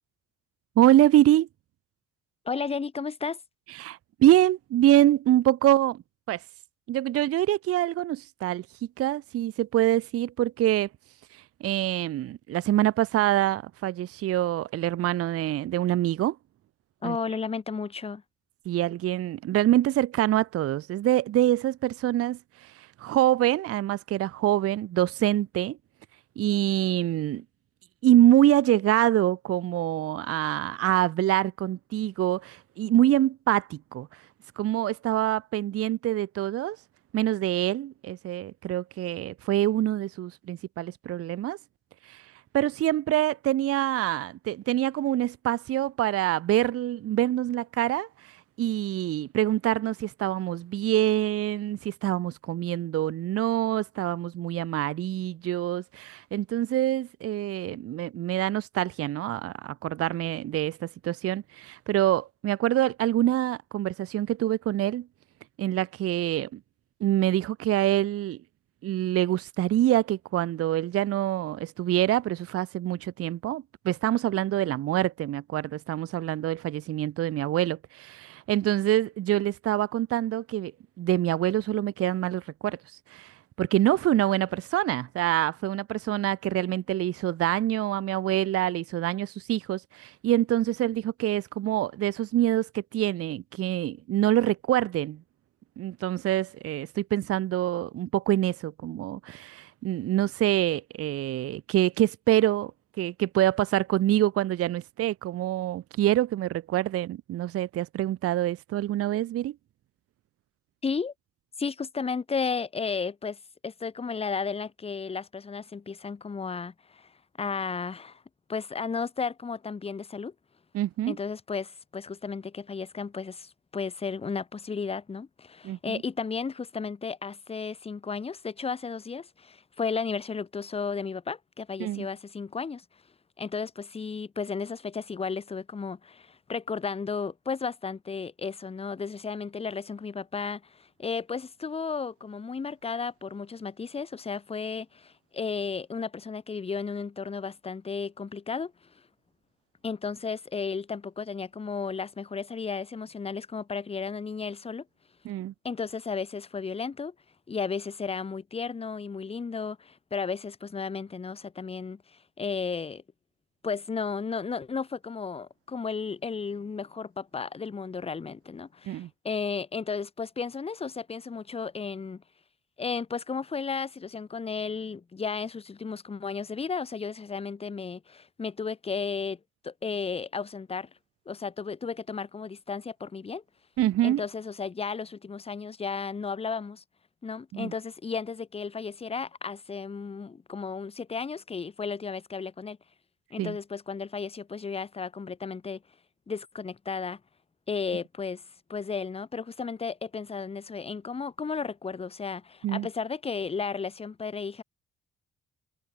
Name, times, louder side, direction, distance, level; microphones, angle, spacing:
voice 1, 0.8-1.5 3.7-6.0 6.3-6.4 6.9-8.7 9.0-10.9 11.6-16.4 17.0-17.2 18.7-25.8 26.4-27.4 28.0-34.1 34.6-36.8 37.1-41.6 42.1-42.2 42.5-48.3 48.6-65.1 65.6-66.6 67.0-68.4 68.8-80.7 81.0-82.8 83.1-95.2 95.8-102.7 103.0-109.5 120.7-121.2 125.6-126.0 131.8-132.1 155.3-155.5 168.9-169.1 183.8-184.2 187.5-187.7 193.4-193.6 202.6-202.9, right 13 dB, 50° right, 0.5 m, -25 dB
voice 2, 2.5-3.4 17.0-18.2 110.8-111.1 111.6-113.4 113.6-117.1 117.4-118.2 118.5-120.3 121.1-132.8 133.4-148.7 149.8-154.8 155.6-157.1 157.5-163.0 163.6-172.2 172.8-180.9 181.3-183.4 184.0-186.8 187.2-192.8 193.3-195.8 196.3-197.2 197.7-198.4 198.7-204.6, left 5 dB, 20° left, 0.6 m, -34 dB
cardioid pair, 90°, 30 cm